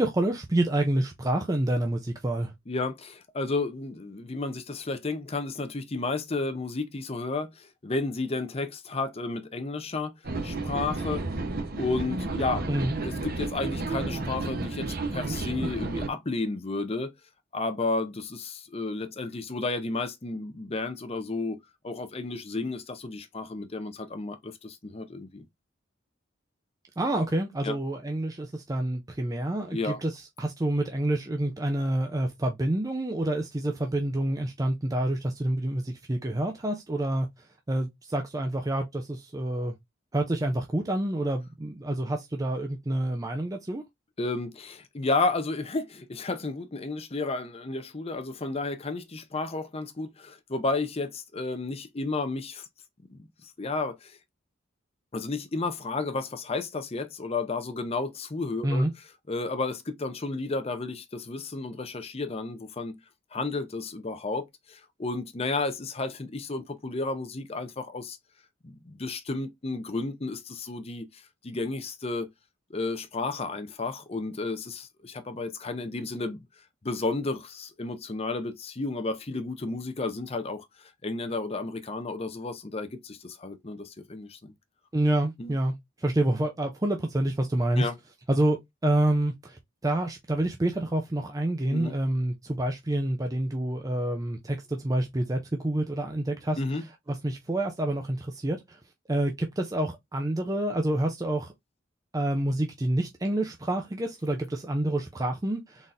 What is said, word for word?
Welche Rolle spielt eigentlich Sprache in deiner Musikwahl? Ja, also, n wie man sich das vielleicht denken kann, ist natürlich die meiste Musik, die ich so höre, wenn sie denn Text hat, äh, mit englischer Sprache. Und ja, Mhm. es gibt jetzt eigentlich keine Sprache, die ich jetzt per se irgendwie ablehnen würde, aber das ist, äh, letztendlich so, da ja die meisten Bands oder so auch auf Englisch singen, ist das so die Sprache, mit der man's halt am ma öftesten hört irgendwie. Ah, okay. Ja. Also, Englisch ist es dann primär. Ja. Gibt es hast du mit Englisch irgendeine, äh, Verbindung oder ist diese Verbindung entstanden dadurch, dass du die M Musik viel gehört hast? Oder, äh, sagst du einfach: „Ja, das ist, äh hört sich einfach gut an“, oder, hm also, hast du da irgend 'ne Meinung dazu? Ähm, ja, also, ich hatte 'n guten Englischlehrer an in der Schule, also, von daher kann ich die Sprache auch ganz gut, wobei ich jetzt, ähm, nicht immer mich f f f ja also, nicht immer frage: „Was was heißt das jetzt?“ oder da so genau zuhöre. Mhm. Äh, aber es gibt dann schon Lieder, da will ich das wissen und recherchiere dann, wovon handelt es überhaupt? Und na ja, es ist halt, finde ich, so in populärer Musik einfach aus bestimmten Gründen ist es so die die gängigste, äh, Sprache einfach. Und, äh, es ist ich habe aber jetzt keine in dem Sinne besonders emotionale Beziehung, aber viele gute Musiker sind halt auch Engländer oder Amerikaner oder so was und da ergibt sich das halt, ne, dass die auf Englisch singen. Ja, Mhm. ja. Verstehe wo voll ab hundertprozentig, was du meinst. Ja. Also, ähm, da sp da will ich später drauf noch eingehen, Mhm. ähm, zu Beispielen, bei denen du, ähm, Texte zum Beispiel selbst gegoogelt oder entdeckt hast. Mhm. Was mich vorerst aber noch interessiert, äh, gibt es auch andere also, hörst du auch, äh, Musik, die nicht englischsprachig ist oder gibt es andere Sprachen,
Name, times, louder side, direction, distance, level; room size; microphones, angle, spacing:
voice 1, 0.0-2.5 12.7-12.9 27.0-30.1 30.4-37.3 37.7-39.7 40.1-43.8 58.6-58.9 84.9-85.7 86.0-87.8 88.3-96.6 97.2-98.8 99.1-101.5 102.1-105.9, right 1 dB, 20° right, 0.5 m, -28 dB
voice 2, 2.7-10.1 10.4-11.2 11.8-12.6 13.0-17.1 17.5-21.6 21.8-25.4 27.6-27.8 29.7-30.0 44.2-52.7 53.1-54.2 55.1-58.9 59.3-63.0 63.3-68.2 68.6-72.3 72.7-76.5 76.8-84.5 85.4-85.5 87.8-88.0 91.7-91.9 96.5-96.9, left 3 dB, 30° left, 0.7 m, -32 dB
sound 1, 10.2-16.1, right 3 dB, 50° right, 0.9 m, -32 dB
4.1 x 3.6 x 2.5 m
head